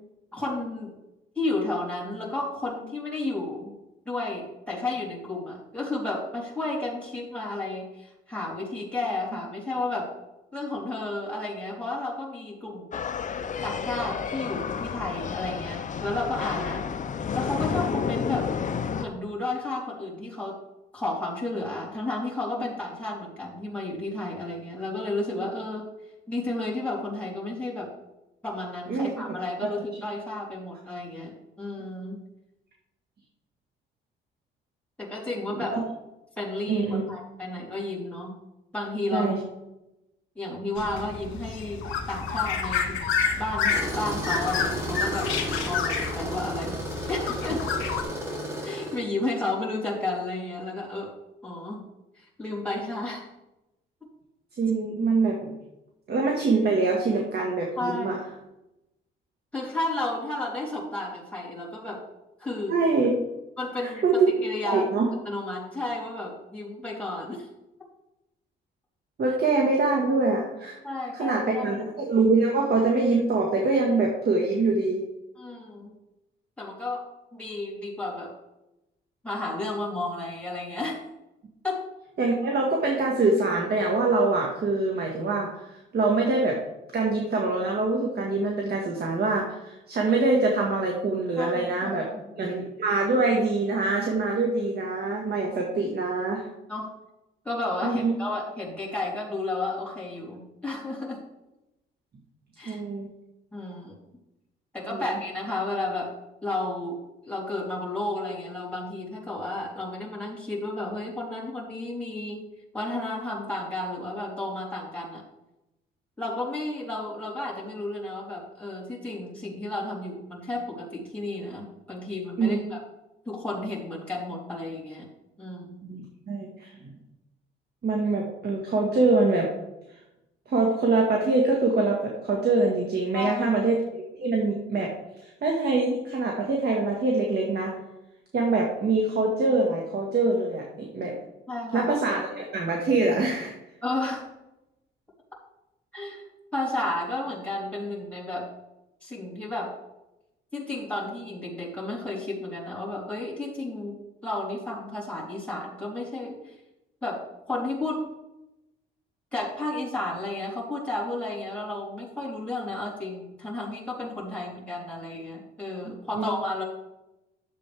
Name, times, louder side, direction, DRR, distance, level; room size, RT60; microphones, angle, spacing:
voice 1, 0.3-1.0 1.4-3.7 4.1-10.1 10.5-12.9 13.6-16.8 17.3-18.5 19.0-20.6 20.9-25.8 26.3-27.9 28.4-32.2 35.0-35.8 36.4-38.3 38.7-39.3 40.4-43.0 43.4-45.3 45.7-46.8 47.1-47.6 48.6-51.1 51.4-51.8 52.2-53.3 57.8-58.2 59.5-62.0 62.4-62.8 63.6-64.9 65.3-67.5 70.8-71.8 75.4-75.9 76.6-77.0 77.3-78.3 79.2-80.9 81.6-81.8 91.4-92.6 96.7-96.9 97.5-101.2 102.6-102.8 103.5-103.9 104.7-106.1 106.4-112.4 112.7-115.2 116.2-122.8 123.3-125.1 125.4-125.8 133.1-133.5 141.5-141.9 143.8-144.2 145.9-146.2 146.5-148.5 149.0-149.7 150.5-154.0 154.2-156.5 157.0-158.0 159.3-166.6, left 2 dB, 5° left, -5 dB, 3.4 m, -32 dB
sound 1, 12.9-19.1, left 7 dB, 40° left, 0.6 m, -30 dB
voice 2, 35.5-35.8 36.7-37.0 39.1-39.4 54.6-55.5 56.1-58.2 62.7-63.1 63.8-64.3 64.6-65.1 69.2-70.8 71.1-75.0 82.2-86.6 86.9-92.1 92.4-96.5 97.8-98.1 102.6-103.1 104.9-105.1 122.4-122.6 125.8-126.7 127.8-129.5 130.5-133.8 134.2-134.9 135.2-137.7 138.3-141.2 141.7-143.5 165.8-166.3, right 3 dB, 55° right, 0 dB, 1.7 m, -24 dB
sound 2, 40.8-48.0, left 6 dB, 80° left, 1.8 m, -29 dB
Tools, 43.7-49.0, right 1 dB, 15° right, 3.0 m, -33 dB
11.5 x 7.5 x 3.5 m, 0.93 s
cardioid pair, 90°, 20 cm